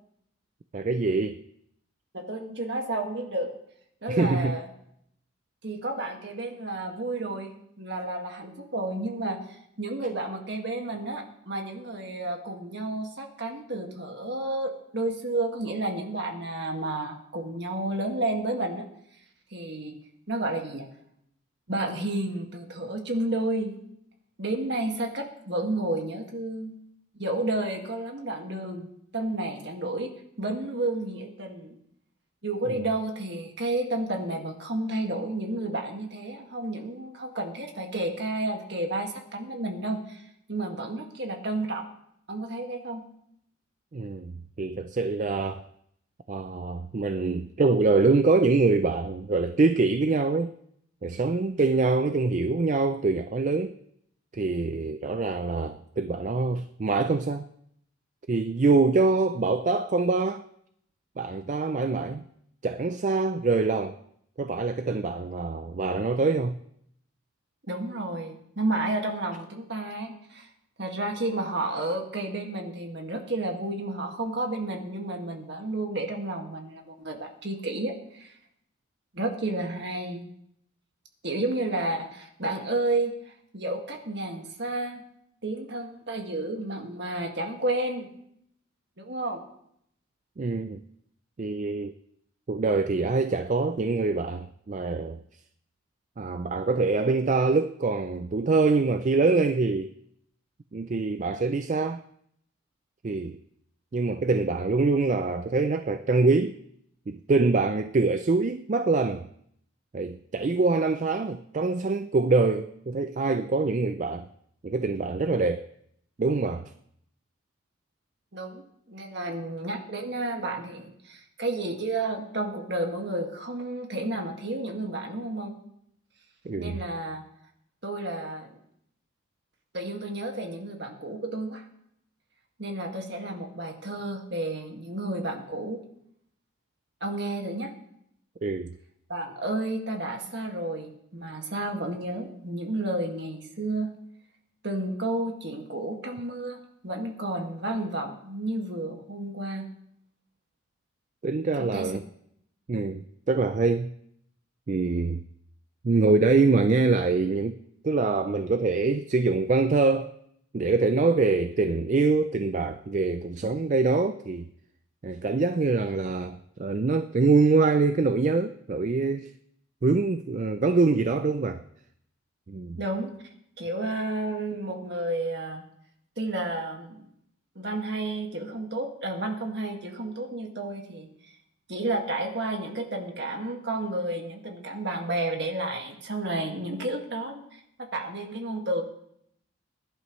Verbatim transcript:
Là cái gì? Là tôi chưa nói sao không biết được. Đó là thì có bạn kề bên là vui rồi, là là là hạnh phúc rồi, nhưng mà những người bạn mà kề bên mình á, mà những người à, cùng nhau sát cánh từ thuở đôi xưa, có nghĩa là những bạn à, mà cùng nhau lớn lên với mình á, thì nó gọi là gì nhỉ? Bạn hiền từ thuở chung đôi, đến nay xa cách vẫn ngồi nhớ thương. Dẫu đời có lắm đoạn đường, tâm này chẳng đổi, vấn vương nghĩa tình. Dù có Ừ. đi đâu thì cái tâm tình này vẫn không thay đổi. Những người bạn như thế không những không cần thiết phải kề vai kề vai sát cánh với mình đâu, nhưng mà vẫn rất chi là trân trọng. Ông có thấy thế không? Ừ. Thì thật sự là ờ, mình trong cuộc đời luôn có những người bạn gọi là tri kỷ với nhau ấy, rồi sống bên nhau, nói chung hiểu nhau từ nhỏ đến lớn, thì rõ ràng là tình bạn nó mãi không sao. Thì dù cho bão táp phong ba, bạn ta mãi mãi chẳng xa rời lòng. Có phải là cái tình bạn mà bà đang nói tới không? Đúng rồi, nó mãi ở trong lòng của chúng ta ấy. Thật ra khi mà họ ở kề bên mình thì mình rất chi là vui, nhưng mà họ không có bên mình, nhưng mà mình vẫn luôn để trong lòng mình là một người bạn tri kỷ á. Rất chi là hay. Kiểu giống như là bạn ơi, dẫu cách ngàn xa, tiếng thân ta giữ mặn mà chẳng quên. Đúng không? Ừ. Thì cuộc đời thì ai chả có những người bạn mà à, bạn có thể ở bên ta lúc còn tuổi thơ, nhưng mà khi lớn lên thì thì bạn sẽ đi xa. Thì nhưng mà cái tình bạn luôn luôn là tôi thấy rất là trân quý. Thì tình bạn này tựa suối mắt lành, rồi chảy qua năm tháng trong xanh cuộc đời. Tôi thấy ai cũng có những người bạn, những cái tình bạn rất là đẹp, đúng không ạ? Đúng, nên là nhắc đến à, bạn thì cái gì chứ à, trong cuộc đời mỗi người không thể nào mà thiếu những người bạn, đúng không ông? Nên Ừ. là tôi là tự dưng tôi nhớ về những người bạn cũ của tôi quá. Nên là tôi sẽ làm một bài thơ về những người bạn cũ. Ông nghe thử nhé. Ừ. Bạn ơi ta đã xa rồi mà sao vẫn nhớ những lời ngày xưa. Từng câu chuyện cũ trong mưa vẫn còn vang vọng như vừa hôm qua. Tính ra Ông thấy là sao? ừ, rất là hay. Thì ngồi đây mà nghe lại những, tức là mình có thể sử dụng văn thơ để có thể nói về tình yêu, tình bạn, về cuộc sống đây đó, thì à, cảm giác như rằng là ờ, nó sẽ nguôi ngoai đi cái nỗi nhớ, nỗi vướng uh, gắn gương gì đó, đúng không bạn? Ừ. Đúng, kiểu à, một người à, tuy là văn hay chữ không tốt, à, văn không hay chữ không tốt như tôi, thì chỉ là trải qua những cái tình cảm con người, những tình cảm bạn bè và để lại sau này những ký ức đó, nó tạo nên cái ngôn từ.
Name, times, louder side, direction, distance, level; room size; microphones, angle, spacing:
voice 1, 0.7-1.4 4.1-4.6 43.9-44.3 44.6-45.7 46.3-50.5 51.0-53.8 54.3-57.5 58.3-60.4 61.2-62.3 62.6-64.0 64.4-66.6 90.4-90.8 91.4-91.9 92.5-95.2 96.2-99.9 100.7-102.0 103.0-103.4 103.9-106.6 107.1-109.3 109.9-114.3 114.6-115.7 116.2-116.7 126.5-126.8 138.4-138.7 151.2-152.0 152.7-153.9 154.7-155.2 155.8-157.6 157.8-160.1 160.5-164.5 165.0-169.3 169.8-171.6 172.5-172.8, right 3 dB, 35° right, 0.4 m, -24 dB
voice 2, 2.1-3.5 4.0-4.7 5.6-18.9 19.5-20.0 20.3-20.9 21.7-23.8 24.4-26.7 27.1-30.1 30.4-31.8 32.4-40.2 40.5-41.9 42.3-43.0 67.7-70.5 70.8-78.3 79.1-80.3 81.2-85.0 85.4-88.1 89.0-89.4 118.3-118.6 118.9-125.6 126.6-127.2 127.8-128.6 129.7-131.7 132.6-135.8 137.0-137.7 139.1-143.9 144.6-149.7 151.6-151.9 172.8-173.1 173.6-175.6 176.2-177.0 177.6-181.1 181.7-188.8, right 2 dB, 55° right, 1.9 m, -31 dB
20.5 x 11.0 x 3.1 m
head